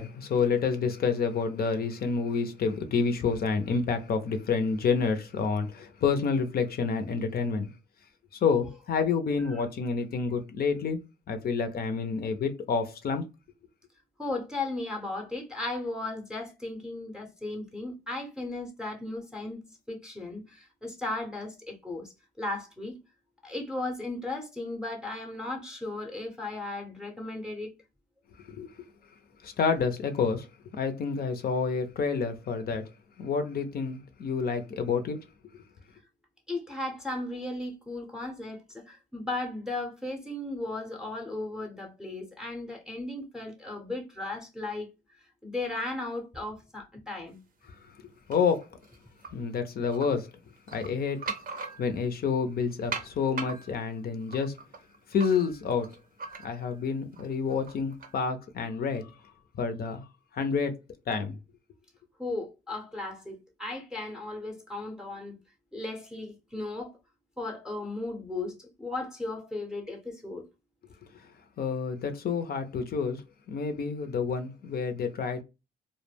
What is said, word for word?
So let us discuss about the recent movies, T V shows, and impact of different genres on personal reflection and entertainment. So, have you been watching anything good lately? I feel like I'm in a bit of slump. Oh, tell me about it. I was just thinking the same thing. I finished that new science fiction, Stardust Echoes, last week. It was interesting, but I am not sure if I had recommended it. Stardust Echoes. I think I saw a trailer for that. What do you think you like about it? It had some really cool concepts, but the pacing was all over the place, and the ending felt a bit rushed, like they ran out of some time. Oh, that's the worst. I hate when a show builds up so much and then just fizzles out. I have been rewatching Parks and Rec for the hundredth time. Oh, a classic. I can always count on Leslie Knope for a mood boost. What's your favorite episode? Uh, that's so hard to choose. Maybe the one where they try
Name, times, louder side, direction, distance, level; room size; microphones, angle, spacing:
voice 1, 0.0-7.7 8.4-11.0 11.3-13.3 28.5-28.7 29.4-30.5 30.7-32.9 33.2-35.2 47.6-47.7 48.3-48.7 49.3-50.3 50.7-51.2 51.8-54.6 55.1-55.9 56.4-59.1 59.5-60.0 60.3-60.8 61.1-61.4 71.6-73.2 73.5-75.4, left 5 dB, 50° left, 0.5 m, -28 dB
voice 2, 14.2-22.1 22.4-22.9 23.4-27.7 36.5-44.9 45.4-47.4 62.2-65.3 65.7-66.9 67.4-70.5, left 2 dB, 5° right, 0.6 m, -36 dB
Teacup Rattle walk, 48.3-49.3 49.9-50.1 50.6-52.2 52.9-56.8 57.2-58.2, right 4 dB, 45° right, 0.6 m, -40 dB
2.1 x 2.1 x 3.2 m
cardioid pair, 90°, 20 cm